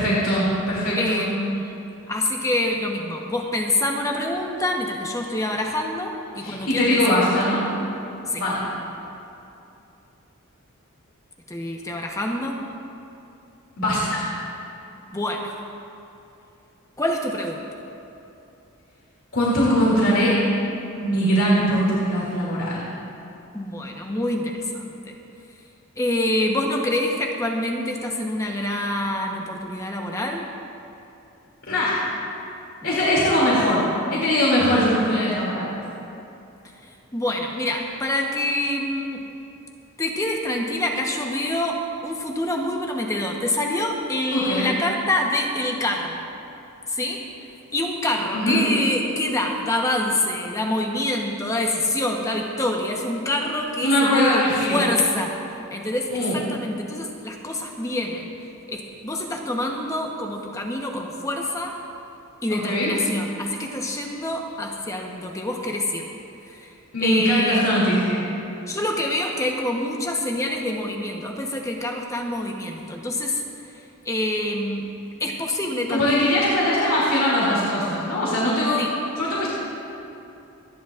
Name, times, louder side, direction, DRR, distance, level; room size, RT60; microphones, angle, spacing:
voice 1, 0.0-1.2 6.4-7.6 8.3-8.6 13.8-14.3 19.3-20.4 21.0-22.9 31.7-32.0 32.8-35.8 44.3-44.7 48.3-48.6 53.8-54.9 56.1-56.4 62.5-62.9 66.9-68.2 75.9-78.8 79.2-79.5, equal, 65° left, -7 dB, 2.8 m, -21 dB
voice 2, 1.0-1.8 2.1-7.3 8.3-8.4 11.5-12.6 15.1-15.5 17.0-17.6 23.5-25.2 26.0-30.4 32.8-32.9 37.1-39.2 40.0-46.2 46.9-47.2 47.7-55.3 55.7-58.3 58.7-61.7 62.4-66.0 66.4-66.7 67.0-67.6 68.7-73.4 74.0-74.8 75.2-76.2 78.8-78.9, left 1 dB, 15° left, 1 dB, 1.0 m, -26 dB
27.0 x 10.0 x 2.5 m, 2.8 s
head